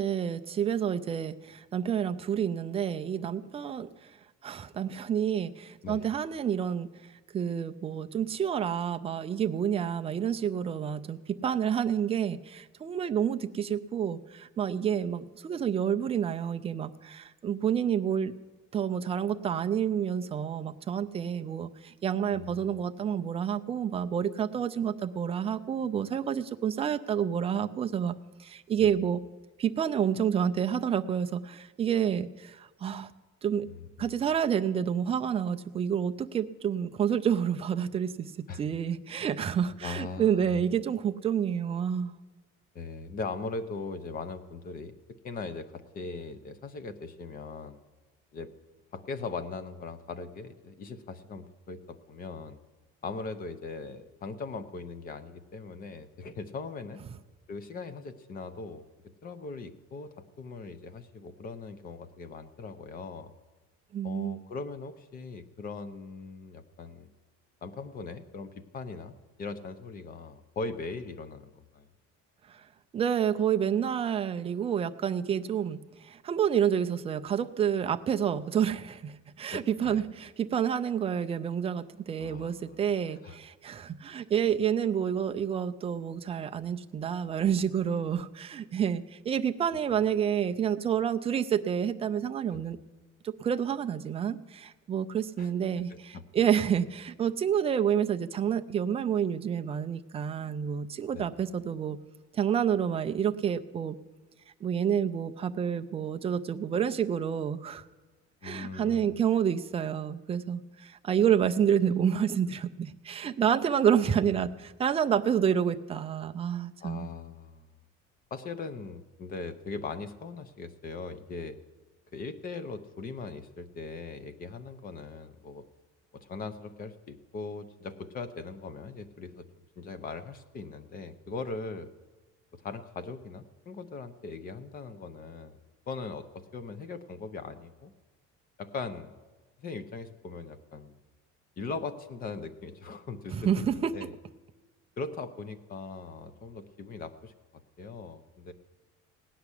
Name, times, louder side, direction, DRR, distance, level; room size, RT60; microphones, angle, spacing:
voice 1, 0.0-3.9 4.4-6.9 7.3-18.3 18.7-28.1 28.4-29.2 29.6-33.1 33.4-33.7 34.0-42.1 63.9-64.4 72.5-72.6 72.9-75.8 76.0-92.8 93.2-102.0 102.4-103.9 104.6-107.8 108.4-117.1 143.3-143.9, right 8 dB, 20° right, 8 dB, 0.4 m, -29 dB
voice 2, 22.3-22.7 28.8-28.9 33.7-34.1 38.5-38.6 39.8-40.6 42.7-45.0 45.2-47.8 48.3-48.5 48.9-52.6 53.0-57.0 57.5-58.9 59.2-63.3 64.0-67.1 67.6-71.9 79.5-80.0 82.2-82.8 83.1-83.4 92.5-92.7 95.4-95.5 95.8-96.2 101.1-101.3 108.4-109.2 116.8-117.6 118.3-121.6 122.1-125.7 126.1-129.5 129.8-131.9 132.5-135.6 135.9-137.9 138.6-139.1 139.6-141.0 141.6-144.1 145.0-147.3 147.8-148.5, left 4 dB, 30° left, 12 dB, 0.8 m, -40 dB
17.5 x 5.9 x 9.8 m, 1.3 s
cardioid pair, 175°, 29 cm